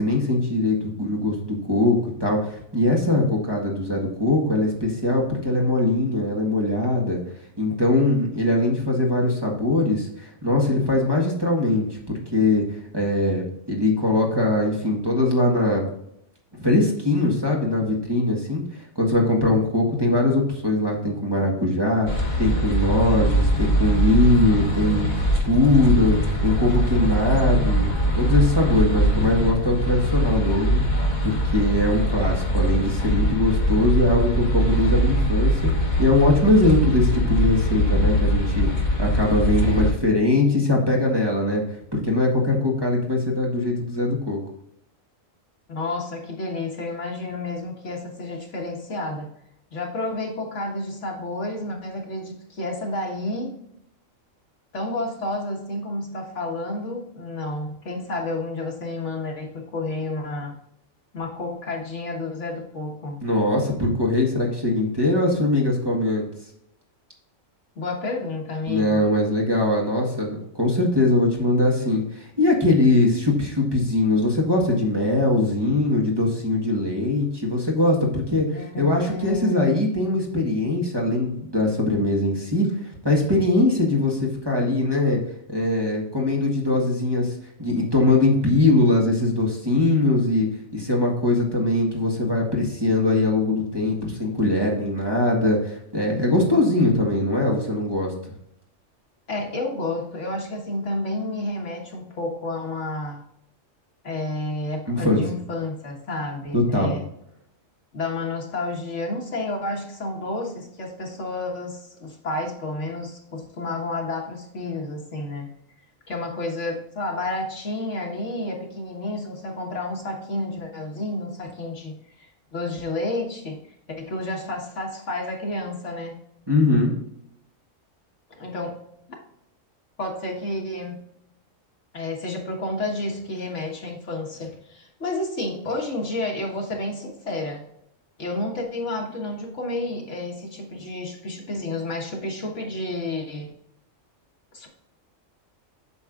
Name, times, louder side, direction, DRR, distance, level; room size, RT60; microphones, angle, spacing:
voice 1, 0.0-7.2 7.6-12.6 12.9-15.9 16.6-22.1 22.4-25.1 25.4-27.9 28.1-30.8 31.2-44.4 63.2-66.3 68.7-85.2 85.5-90.5 90.7-98.1 104.9-105.2 106.5-106.9 126.5-126.9, left 2 dB, 20° right, -2 dB, 1.4 m, -21 dB
sound 1, 22.1-39.9, equal, 35° left, 1.3 m, -22 dB
voice 2, 45.7-49.3 49.7-53.5 54.7-60.6 61.1-63.2 67.8-69.1 78.5-79.8 99.3-103.2 104.0-107.1 107.9-115.5 116.1-122.3 122.5-123.6 123.9-126.2 128.4-128.7 130.0-131.0 131.9-137.6 138.2-143.5 144.5-144.7, left 2 dB, 65° left, 0 dB, 1.8 m, -30 dB
8.5 x 6.4 x 2.5 m, 0.75 s
omnidirectional pair, 1.3 m